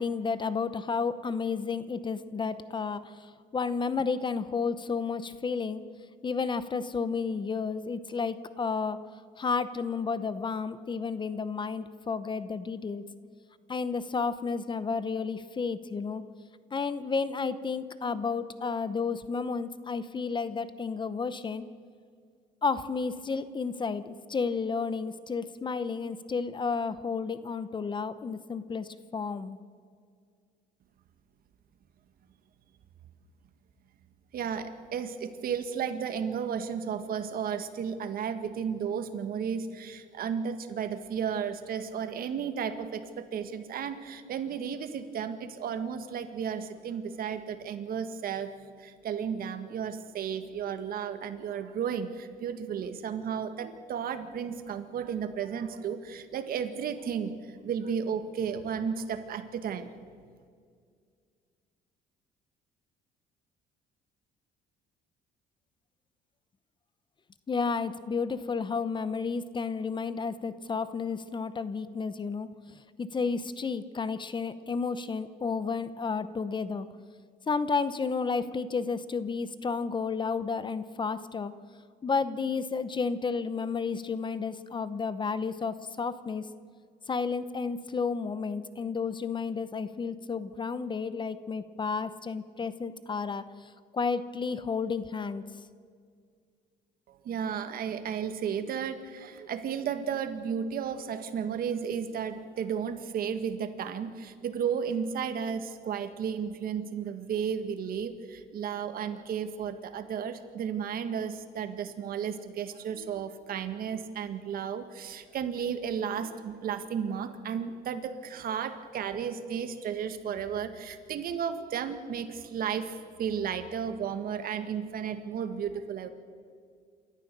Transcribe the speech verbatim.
think that about how amazing it is that uh, one memory can hold so much feeling even after so many years. It's like uh, heart remember the warmth even when the mind forget the details, and the softness never really fades, you know. And when I think about uh, those moments, I feel like that younger version of me still inside, still learning, still smiling, and still uh, holding on to love in the simplest form. Yeah, yes, it feels like the younger versions of us are still alive within those memories, untouched by the fear, stress, or any type of expectations. And when we revisit them, it's almost like we are sitting beside that younger self, telling them, you are safe, you are loved, and you are growing beautifully. Somehow, that thought brings comfort in the presence too, like everything will be okay one step at a time. Yeah, it's beautiful how memories can remind us that softness is not a weakness, you know. It's a history, connection, emotion woven uh, together. Sometimes, you know, life teaches us to be stronger, louder, and faster. But these gentle memories remind us of the values of softness, silence, and slow moments. In those reminders, I feel so grounded, like my past and present are uh, quietly holding hands. Yeah, I, I'll say that I feel that the beauty of such memories is that they don't fade with the time. They grow inside us, quietly influencing the way we live, love, and care for the others. They remind us that the smallest gestures of kindness and love can leave a last lasting mark, and that the heart carries these treasures forever. Thinking of them makes life feel lighter, warmer, and infinite more beautiful.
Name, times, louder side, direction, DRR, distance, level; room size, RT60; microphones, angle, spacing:
voice 1, 0.0-5.8 6.2-9.0 9.4-13.0 13.7-16.2 16.7-21.6 22.6-29.6 67.5-76.9 77.5-81.5 82.0-86.5 87.1-95.4, left 5 dB, 30° left, 14 dB, 0.9 m, -32 dB
voice 2, 34.3-48.5 48.8-59.9 97.1-126.1, right 7 dB, 60° right, 9 dB, 1.7 m, -33 dB
28.0 x 13.5 x 6.8 m, 2.1 s
cardioid pair, 110°, 17 cm